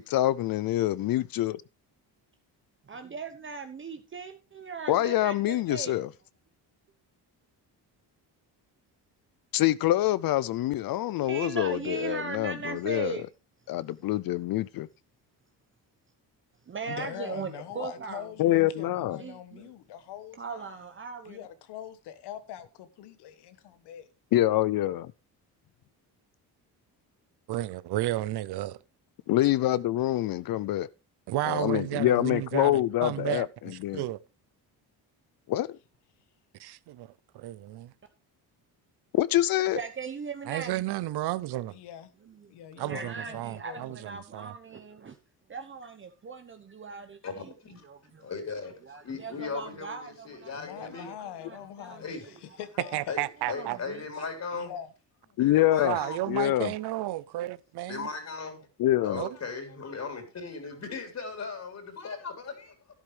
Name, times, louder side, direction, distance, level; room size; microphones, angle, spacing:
voice 1, 0.0-1.6 4.9-6.1 9.5-13.2 13.7-14.9 18.4-19.2 24.3-25.1 29.3-30.9 31.5-33.5 33.8-34.0 35.5-35.7 39.1-39.8 55.4-56.0 56.3-56.7 58.8-59.2, left 14 dB, 60° left, 0.5 m, -25 dB
voice 2, 2.8-6.0 11.2-13.2 16.7-18.3 18.8-19.7 20.4-21.5 39.7-40.8 42.3-45.2 45.5-47.5 47.8-48.3 48.9-52.0 52.8-53.0 53.4-54.3, right 5 dB, 30° right, 0.9 m, -39 dB
voice 3, 16.9-20.8 21.2-24.1 41.7-42.1 42.5-44.1 50.5-53.2 54.5-54.9, left 10 dB, 90° left, 1.3 m, -43 dB
voice 4, 27.5-28.8 31.3-34.2 36.6-37.9 40.5-41.8 42.8-44.5 52.9-53.8 55.8-58.1 59.1-59.4, right 15 dB, 75° right, 0.7 m, -33 dB
voice 5, 47.2-47.9 48.2-51.1 52.0-52.2 53.1-54.7 55.4-56.2 57.9-58.7 59.0-62.7, left 4 dB, 40° left, 3.7 m, -37 dB
12.0 x 10.5 x 3.3 m
cardioid pair, 115°, 40 cm